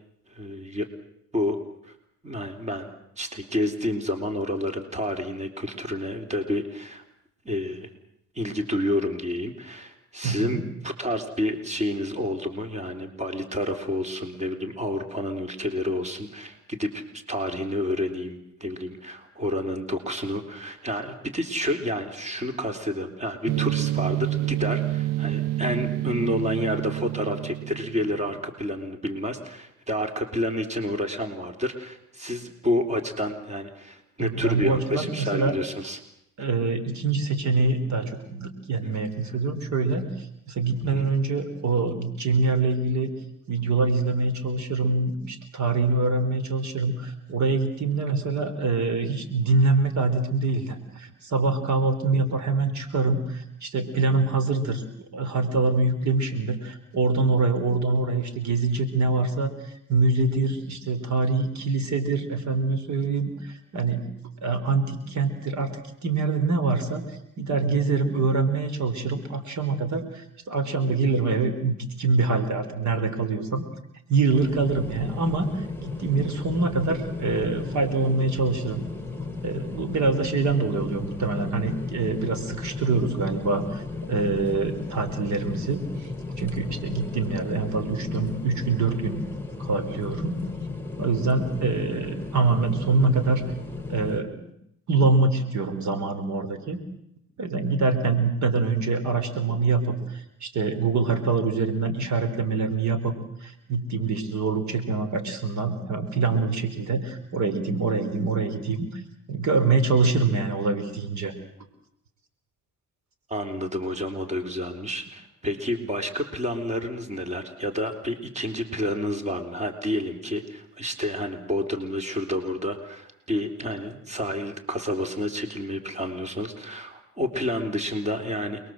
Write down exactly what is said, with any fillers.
bu ben, ben işte gezdiğim zaman oraların tarihine, kültürüne de bir e, ilgi duyuyorum diyeyim. Sizin bu tarz bir şeyiniz oldu mu? Yani Bali tarafı olsun, ne bileyim Avrupa'nın ülkeleri olsun, gidip tarihini öğreneyim, ne bileyim oranın dokusunu. Yani bir de şu, yani şunu kastediyorum. Yani bir turist vardır, gider, yani en ünlü olan yerde fotoğraf çektirir, gelir, arka planını bilmez. Bir de arka planı için uğraşan vardır. Siz bu açıdan yani ne tür bir yaklaşım sergiliyorsunuz? E, ikinci seçeneği daha çok kendime yakın hissediyorum. Şöyle, mesela gitmeden önce o gideceğim yerle ilgili videolar izlemeye çalışırım, işte tarihini öğrenmeye çalışırım. Oraya gittiğimde mesela e, hiç dinlenmek adetim değildi. Sabah kahvaltımı yapar hemen çıkarım. İşte planım hazırdır, haritalarımı yüklemişimdir. Oradan oraya, oradan oraya işte gezilecek ne varsa müzedir, işte tarihi kilisedir, efendime söyleyeyim. Yani e, antik kenttir. Artık gittiğim yerde ne varsa gider gezerim, öğrenmeye çalışırım akşama kadar. İşte akşam da gelirim eve bitkin bir halde artık nerede kalıyorsam yığılır kalırım yani. Ama gittiğim yeri sonuna kadar e, faydalanmaya çalışırım. E, bu biraz da şeyden dolayı oluyor muhtemelen. Hani e, biraz sıkıştırıyoruz galiba e, tatillerimizi. Çünkü işte gittiğim yerde en fazla üç gün dört gün kalabiliyorum. O yüzden e, ama ben sonuna kadar e, kullanmak istiyorum zamanımı oradaki. O yüzden giderken gitmeden önce araştırmamı yapıp, işte Google haritalar üzerinden işaretlemelerimi yapıp, gittiğimde işte zorluk çekmemek açısından planlı bir şekilde oraya gideyim, oraya gideyim, oraya gideyim. Görmeye çalışırım yani olabildiğince. Anladım hocam, o da güzelmiş. Peki başka planlarınız neler? Ya da bir ikinci planınız var mı? Ha, diyelim ki işte hani Bodrum'da şurada burada bir hani sahil kasabasına çekilmeyi planlıyorsunuz. O plan dışında yani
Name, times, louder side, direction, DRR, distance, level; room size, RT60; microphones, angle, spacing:
voice 1, 0.3-0.9 1.3-1.6 1.8-1.9 2.2-2.9 3.2-7.0 7.5-7.9 8.4-36.0 36.4-36.5 38.9-39.0 39.3-39.4 40.8-41.1 113.3-128.6, left 1 dB, 20° right, 6 dB, 3.8 m, -29 dB
voice 2, 10.2-10.6 34.2-35.6 36.4-43.1 43.5-54.8 55.1-59.5 59.9-64.1 64.4-65.7 66.0-67.0 67.4-73.7 74.1-78.8 79.4-83.8 84.1-86.1 86.4-89.2 89.6-90.4 91.0-93.5 93.9-94.3 94.9-96.8 97.4-103.1 103.4-109.0 109.3-111.3, right 3 dB, 65° right, 10 dB, 4.1 m, -25 dB
sound 1, 23.5-28.3, right 14 dB, 85° right, 0.9 m, -28 dB
sound 2, 74.3-94.2, left 3 dB, 5° left, 3.4 m, -35 dB
29.0 x 22.0 x 7.8 m, 0.76 s
cardioid pair, 90°, 31 cm